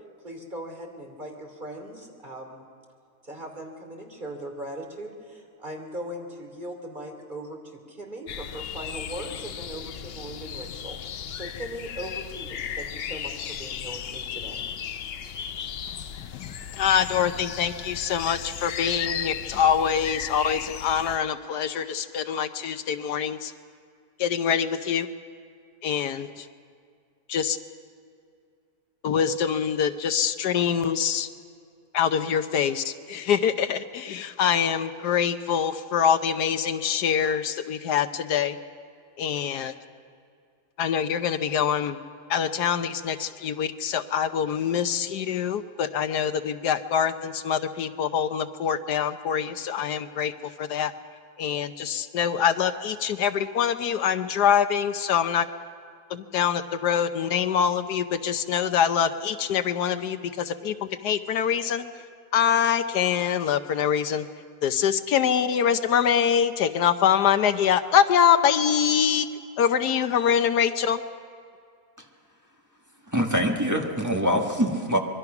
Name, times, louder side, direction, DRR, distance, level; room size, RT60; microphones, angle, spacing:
voice 1, 0.2-2.6 3.2-14.6, right 1 dB, 30° right, 2 dB, 3.2 m, -39 dB
sound 1, 8.3-21.2, left 8 dB, 60° left, 0.6 m, -35 dB
voice 2, 16.2-23.5 24.2-25.1 25.8-26.5 27.3-27.6 29.0-31.3 31.9-38.6 39.2-39.8 40.8-42.0 42.3-50.9 51.4-55.5 56.1-61.9 62.3-64.3 64.6-69.3 69.6-71.0, left 8 dB, 80° left, 10 dB, 1.4 m, -24 dB
voice 3, 73.1-75.0, equal, 10° right, 0 dB, 1.7 m, -24 dB
25.0 x 22.5 x 6.0 m, 2.3 s
omnidirectional pair, 1.7 m